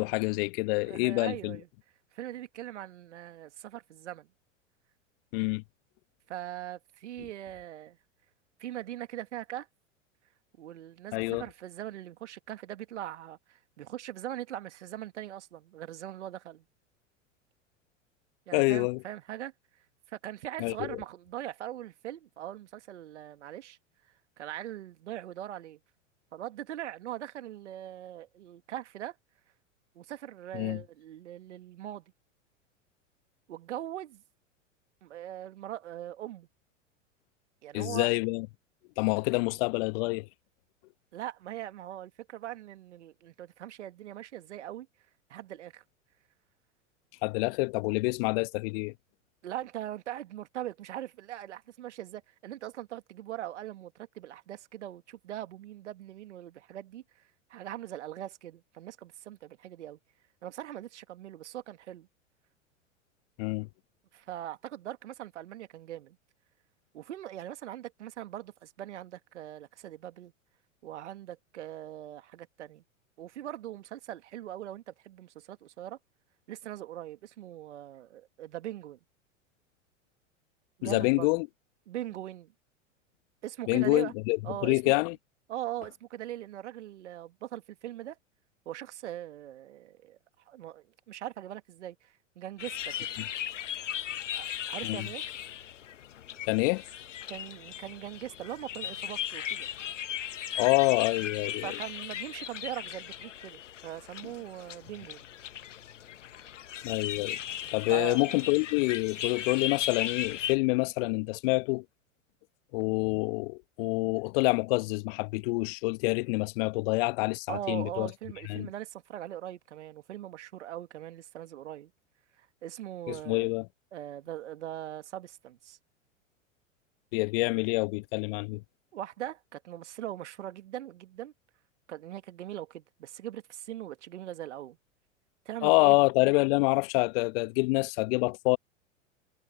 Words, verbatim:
وحاجة زي كده، ايه بقى ايوه الفيلم؟ ايوه. الفيلم ده بيتكلم عن آه، السفر في الزمن. امم. ففي آه، في مدينة كده فيها كهف، والناس بتسافر ايوه. في الزمن. اللي بيخش الكهف ده بيطلع، بيخش في زمن يطلع مش في زمن تاني اصلا غير الزمن اللي هو دخله. يعني فاهم ايوه. فاهم حاجة. فكان في عيل صغير ايوه. مخ- ضايع في اول الفيلم، في اول المسلسل، آه، معلش. كان عيل ضايع ويدور عليه. فالواد ده طلع ان هو دخل ال- الكهف ده، وسافر امم. آه، ل- للماضي، واتجوز آه، المرا- آه، امه. يعني هو. ازاي بقى؟ طب ما هو كده المستقبل هيتغير. لا، ما هي ما هو الفكره بقى ان ان ال- انت ما تفهمش هي الدنيا ماشيه ازاي قوي لحد الاخر. لحد الاخر؟ طب واللي بيسمع ده يستفيد ايه؟ لا، انت انت قاعد مرتبك مش عارف لا الاحداث ماشيه ازاي. ان انت اصلا تقعد تجيب ورقه وقلم وترتب الاحداث كده وتشوف ده ابو مين ده ابن مين والحاجات دي. حاجه عامله زي الالغاز كده، فالناس كانت بتستمتع بالحاجه دي قوي. انا بصراحه ما قدرتش اكمله بس هو كان حلو. امم. فاعتقد دارك مثلا في المانيا كان جامد. وفي م- يعني مثلا عندك مثلا برضه في اسبانيا عندك آه، لا كاسا دي بابل. وعندك آه، حاجات تانية. وفي برضه مسلسل حلو قوي لو انت بتحب مسلسلات قصيرة، لسه نازل قريب، اسمه ذا بينجوين. ذا جامد برضه. بينجوين. بينجوين. اسمه كده ليه بينجوين بقى؟ اه البطريق اسمه اه يعني؟ اه اسمه كده ليه لان الراجل آه، بطل في الفيلم ده هو شخص آه، مش عارف اجيبها لك ازاي. جانجستا كده. عارف يعني مم. ايه؟ كان ايه؟ كان كان جانجستا اللي هم بتوع العصابات وكده. اه، ايوه ايوه. فكان ما بيمشي كان بيعرج زي البطريق كده فسموه آه، بينجوين. ايوه ايوه. طب ف ممكن تقول لي تقول تقول لي مثلا ايه فيلم مثلا انت سمعته و... وطلع مقزز، ما حبيتوش، قلت يا ريتني ما سمعته، ضيعت عليه الساعتين اه اه بتوع الفيلم الفيلم الامتحان. ده لسه متفرج عليه قريب كمان، وفيلم مشهور قوي كمان لسه نازل قريب. اسمه اسمه ايه بقى؟ ذا ذا سابستنس. بي- بيعمل ايه او بيتكلم عن ايه؟ واحدة كانت ممثلة ومشهورة جدا جدا. كانت إن هي كانت جميلة وكده بس كبرت في السن ومبقتش جميلة زي الأول. تعمل إيه؟ اه اه، تقريبا. لا، ما اعرفش، هت- هت- هتجيب ناس، هتجيب اطفال.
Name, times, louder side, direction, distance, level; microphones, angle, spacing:
voice 1, 0.0-1.6 5.3-5.6 11.1-11.4 18.5-19.0 20.6-20.9 30.5-30.8 37.7-38.5 39.0-40.3 47.2-48.9 63.4-63.7 80.8-81.5 83.7-84.4 84.6-85.2 94.8-95.1 96.5-96.8 100.5-101.7 106.8-107.4 107.7-111.8 112.7-118.1 118.5-118.7 123.1-123.7 127.1-128.6 135.6-138.6, left 28 dB, 50° left, 1.6 m, -27 dB
voice 2, 0.8-1.7 2.1-4.3 6.3-8.0 8.6-9.7 10.6-16.6 18.5-19.5 20.1-23.8 24.4-25.8 26.3-29.2 30.0-32.0 33.5-34.2 35.0-36.5 37.6-38.1 41.1-44.9 45.3-45.8 49.4-57.0 57.5-60.0 60.4-62.1 64.1-66.2 66.9-70.3 70.8-72.8 73.2-76.0 76.5-79.0 80.8-81.3 81.9-82.5 83.4-84.1 84.4-85.0 85.5-88.2 88.7-90.2 90.5-93.2 94.3-95.2 97.3-99.7 101.6-105.2 107.9-108.4 117.5-121.9 122.4-123.5 123.9-125.8 128.9-131.3 131.9-134.8 135.5-136.0, right 12 dB, 65° right, 2.3 m, -41 dB
sound 1, 92.6-110.5, left 10 dB, 70° left, 1.1 m, -37 dB
figure-of-eight pair, 90°, 38 cm